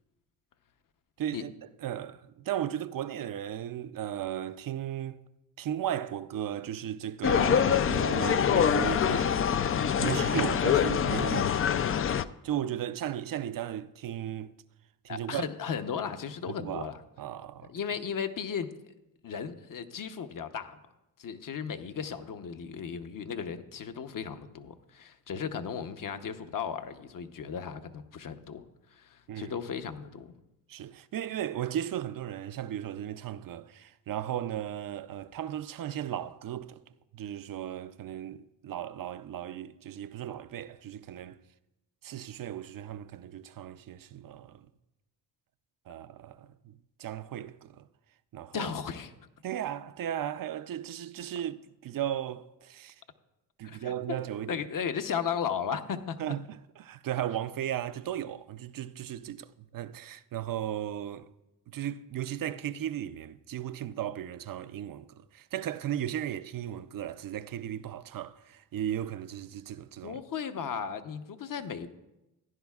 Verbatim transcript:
对，也呃，但我觉得国内的人，呃，听听外国歌，就是这个，还是有的，还是有的。就我觉得像你像你这样子听听着外很很多啦，其实都很多啦，话啊，因为因为毕竟人呃基数比较大嘛，其其实每一个小众的领领域，那个人其实都非常的多，只是可能我们平常接触不到而已，所以觉得他可能不是很多，其实都嗯。非常的多。是因为因为我接触了很多人，像比如说我在那边唱歌，然后呢，呃，他们都是唱一些老歌比较多，就是说可能老老老一，就是也不是老一辈了，就是可能四十岁五十岁，他们可能就唱一些什么呃江蕙的歌，然后这样会对呀对呀，还有这这是这是比较比比较比较久一那个点的，那也是相当老了。对，还有王菲啊，这都有，就就就是这种，嗯，然后就是尤其在 K T V 里面，几乎听不到别人唱英文歌，但可可能有些人也听英文歌了，只是在 K T V 不好唱，也也有可能就是这这种这种，不会吧？你如果在美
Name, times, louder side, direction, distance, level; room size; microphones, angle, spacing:
voice 1, 1.2-1.5 1.8-5.2 5.6-9.4 10.0-11.6 12.4-14.5 15.0-15.5 16.5-17.7 29.3-29.6 30.7-36.8 37.1-41.4 42.0-44.7 45.9-46.7 47.0-47.9 48.3-48.7 49.4-52.9 53.6-54.7 56.2-61.3 61.7-70.2, right 11 dB, 55° right, 0.6 m, -36 dB
sound 1, 7.2-12.2, left 8 dB, 35° left, 0.4 m, -25 dB
voice 2, 15.1-17.0 17.7-18.7 19.2-20.8 21.2-28.6 28.9-30.3 48.5-49.1 53.6-53.9 54.5-56.2 70.0-71.9, left 7 dB, 50° left, 0.9 m, -35 dB
16.0 x 10.0 x 2.4 m
supercardioid pair, 60°, 41 cm